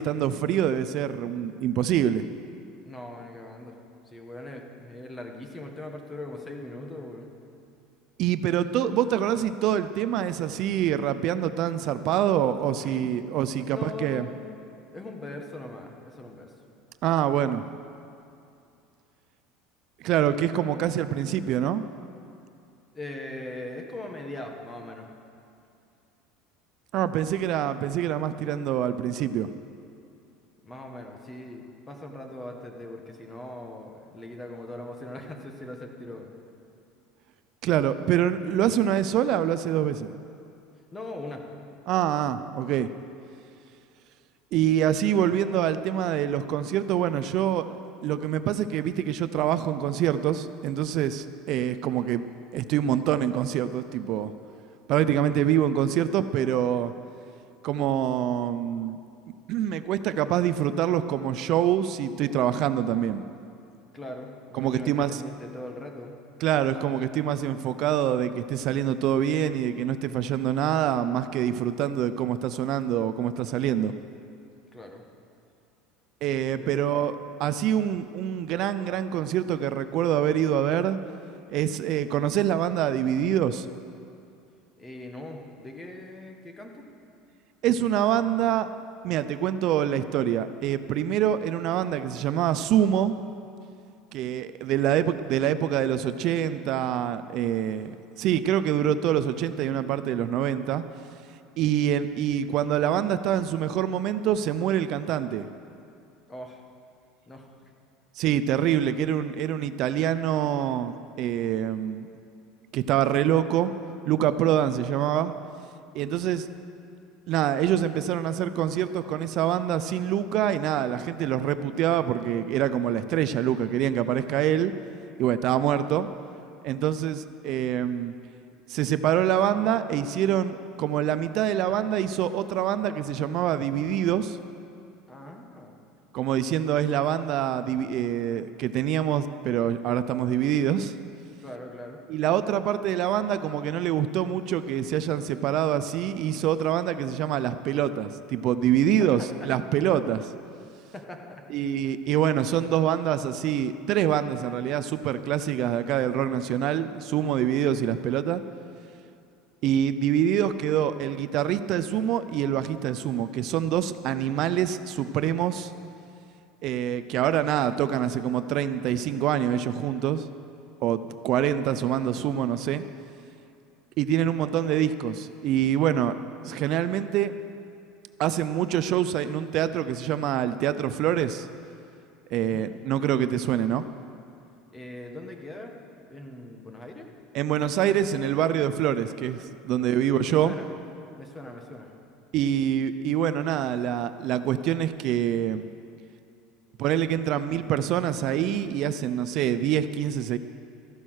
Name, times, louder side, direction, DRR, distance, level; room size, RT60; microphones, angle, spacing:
voice 1, 0.0-2.2 8.2-14.3 17.0-17.6 20.0-21.8 26.9-29.5 37.6-40.1 41.9-42.9 44.5-47.7 48.0-52.2 52.5-54.3 54.9-56.9 57.6-59.0 59.5-63.2 64.5-65.1 66.4-73.9 76.2-81.0 81.5-83.7 87.6-88.7 89.0-93.2 94.1-100.8 101.6-105.5 108.2-112.1 112.7-113.7 114.0-115.3 115.9-116.5 117.3-124.7 125.2-126.1 126.6-128.1 128.7-134.4 136.1-141.0 142.1-150.3 151.5-158.4 159.6-165.7 166.6-170.3 170.8-172.8 174.0-176.1 176.4-177.3 178.2-181.5 182.3-183.9 187.3-190.5 192.3-195.7 196.8-200.4, right 10 dB, 50° right, 13 dB, 0.5 m, -25 dB
voice 2, 2.8-3.7 4.0-7.3 12.8-13.2 13.7-14.6 14.9-16.5 22.9-25.1 30.6-36.3 40.9-41.4 63.9-66.2 74.7-75.0 76.5-76.9 84.8-86.9 106.3-106.6 107.3-107.7 135.1-135.7 141.4-142.0 149.0-149.5 150.9-151.4 182.4-182.7 184.7-185.7 186.1-187.1 189.8-189.9 190.2-190.7 191.2-191.9, left 1 dB, 15° left, 3 dB, 1.4 m, -40 dB
13.5 x 9.9 x 6.4 m, 2.6 s
cardioid pair, 145°, 0 cm